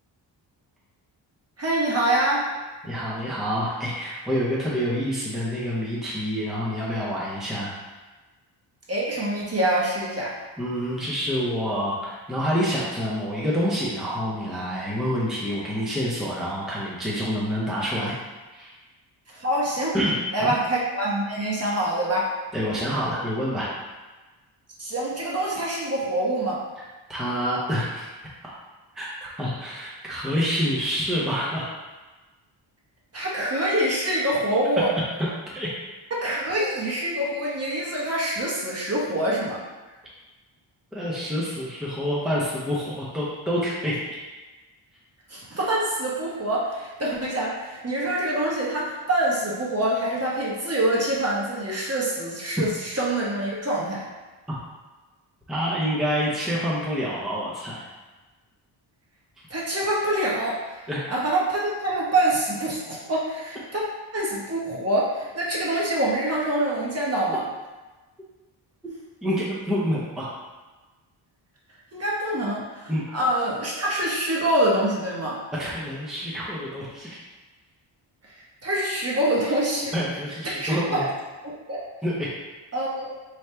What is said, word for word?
嗨，你好呀！你好，你好，哎，我有一个特别有意思的那个谜题，然后你要不要玩一下？诶，什么谜题啊？我试一下。嗯，就是我脑海里想着某一个东西，然后你来问问题，我给你线索，然后看你最终能不能答出来。好，行，来吧，好，开始吧。你已经想好了，对吧？对，我想好了，你问吧。行，这个东西它是一个活物吗？它可以是吧？它可以是一个活物，它可以是一个活物。你的意思是它时死时活是吗？呃，时死时活，半死不活，都都可以。半死不活。等一下，你是说这个东西它半死不活，还是它可以自由的切换自己是死是生的这么一个状态？它应该切换不了吧？我猜。它切换不了啊！它它们半死不活，它半死不活。那这个东西我们日常生活中能见到吗？应该不能吧？应该不能。嗯，呃，它是虚构的东西，对吗？它可能是虚构的东西，它是虚构的东西。可能是虚构的东西。对。呃，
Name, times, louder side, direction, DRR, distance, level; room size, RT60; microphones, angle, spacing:
voice 1, 1.6-2.4 8.9-10.3 19.3-19.9 20.3-22.3 24.8-26.6 33.1-34.9 36.1-39.6 45.3-54.1 59.5-60.8 61.1-63.8 64.1-67.4 71.9-75.4 78.6-79.9 80.4-81.0 81.7-81.8 82.7-83.1, right 1 dB, 30° right, -5 dB, 1.1 m, -25 dB
voice 2, 2.9-7.7 10.6-18.1 18.5-18.8 19.9-20.5 22.5-23.7 27.1-28.1 28.4-28.5 28.9-31.7 35.5-35.7 40.9-44.0 54.5-54.6 55.5-57.9 60.9-61.0 69.2-70.3 72.9-73.0 75.5-77.2 79.9-81.0 82.0-82.3, equal, ahead, -7 dB, 0.7 m, -27 dB
3.4 x 2.3 x 4.3 m, 1.2 s
cardioid pair, 80°, 47 cm